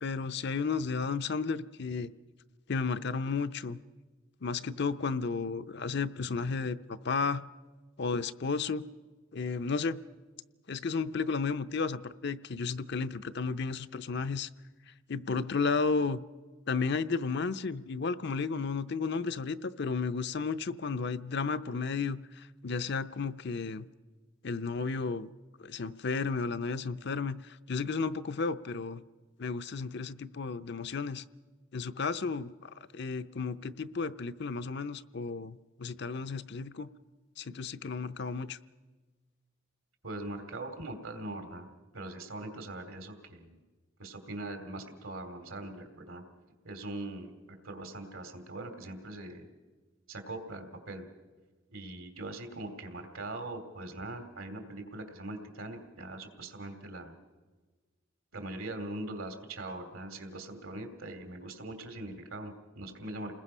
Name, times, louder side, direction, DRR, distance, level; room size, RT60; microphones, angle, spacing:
voice 1, 0.0-2.1 2.7-3.8 4.4-7.4 8.0-8.8 9.3-10.0 10.7-14.5 15.1-16.2 16.7-23.9 24.4-25.3 25.6-29.0 29.4-31.2 31.7-36.9 37.4-38.6, left 4 dB, 55° left, 11 dB, 0.6 m, -33 dB
voice 2, 40.0-41.7 41.9-43.6 44.0-46.2 46.6-49.5 50.1-51.1 51.7-57.1 58.3-63.3, right 2 dB, 75° right, 6 dB, 2.6 m, -41 dB
29.0 x 20.5 x 5.5 m, 1.3 s
head